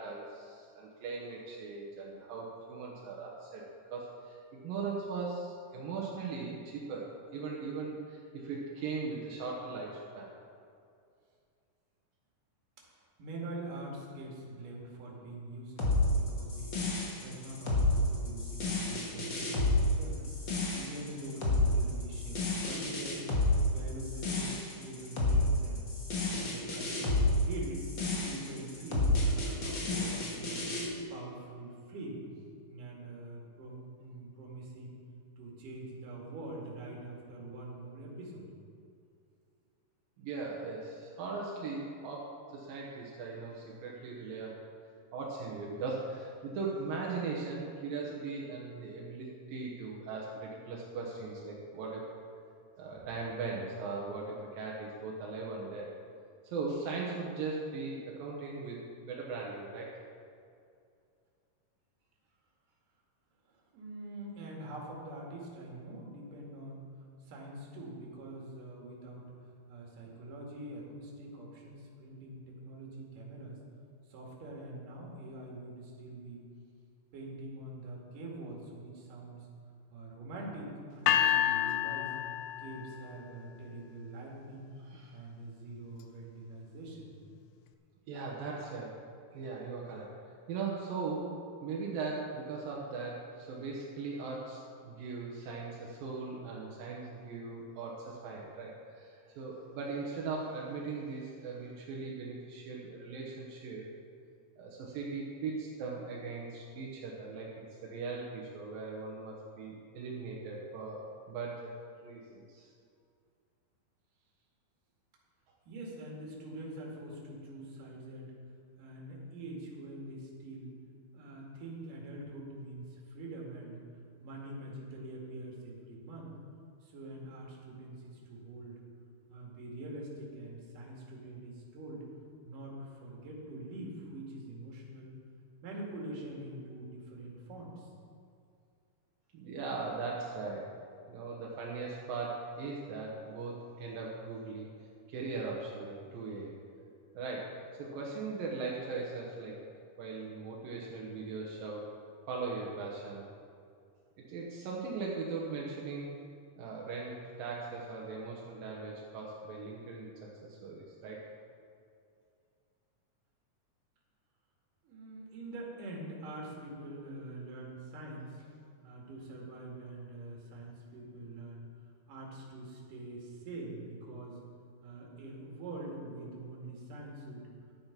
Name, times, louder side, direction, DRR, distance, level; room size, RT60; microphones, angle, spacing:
voice 1, 0.0-10.3 40.2-44.6 45.1-52.0 52.8-55.9 56.4-60.0 84.8-85.2 88.1-89.0 89.3-90.1 90.5-103.9 104.6-111.7 112.0-112.7 139.3-140.7 141.1-144.7 145.1-146.5 147.1-149.6 150.0-151.9 152.3-153.2 154.3-156.1 156.6-161.2, right 4 dB, 85° right, -3 dB, 2.9 m, -39 dB
voice 2, 12.9-16.8 17.2-20.3 20.7-23.2 23.6-24.5 24.8-25.9 26.3-27.8 28.2-30.7 31.1-32.2 32.7-35.0 35.4-38.5 63.7-66.9 67.2-73.6 74.1-76.4 77.1-79.5 79.9-82.1 82.6-84.7 85.1-87.1 115.7-118.3 118.8-120.8 121.1-123.8 124.2-126.3 126.8-128.8 129.3-132.0 132.4-135.2 135.6-137.9 164.8-168.4 168.8-171.7 172.1-174.4 174.8-177.5, right 2 dB, 70° right, -2 dB, 3.7 m, -44 dB
sound 1, 15.8-30.9, left 2 dB, 40° left, 2.0 m, -30 dB
sound 2, 81.1-83.2, left 10 dB, 80° left, 1.9 m, -29 dB
12.0 x 9.1 x 5.8 m, 2.4 s
omnidirectional pair, 3.9 m